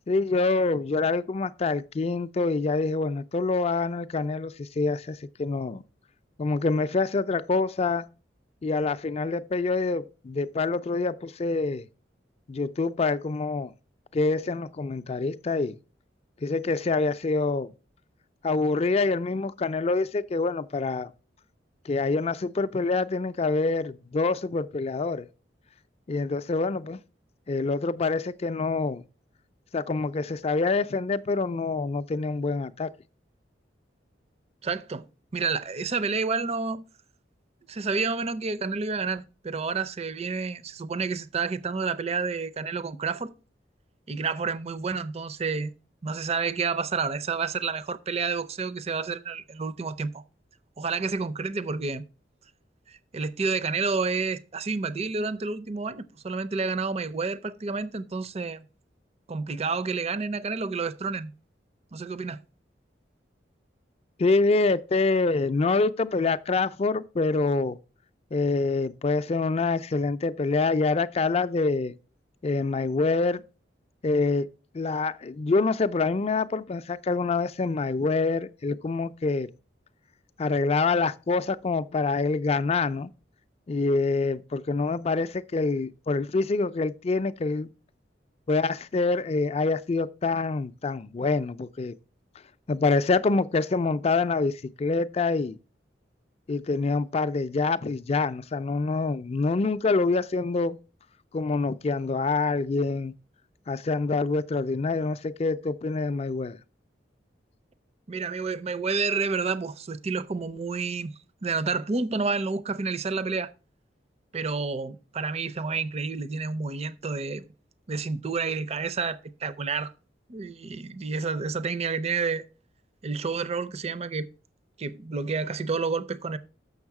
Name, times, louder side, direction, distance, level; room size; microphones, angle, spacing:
voice 1, 0.1-5.8 6.4-8.1 8.6-11.9 12.5-13.7 14.1-15.8 16.4-17.7 18.4-21.1 21.9-25.3 26.1-27.0 27.5-29.0 29.7-32.9 64.2-67.8 68.3-71.9 72.4-73.4 74.0-74.5 74.7-79.5 80.4-83.1 83.7-87.7 88.5-91.9 92.7-95.6 96.5-100.8 101.3-103.1 103.7-106.6, left 3 dB, 35° left, 0.4 m, -26 dB
voice 2, 34.6-35.1 35.3-36.8 37.7-43.3 44.1-45.7 46.0-50.2 50.8-52.0 52.9-58.7 59.3-61.3 61.9-62.4 108.1-111.1 111.4-113.5 114.3-117.5 117.9-119.9 120.3-122.5 123.0-124.3 124.8-126.4, right 4 dB, 35° right, 0.5 m, -29 dB
7.2 x 6.1 x 4.7 m
head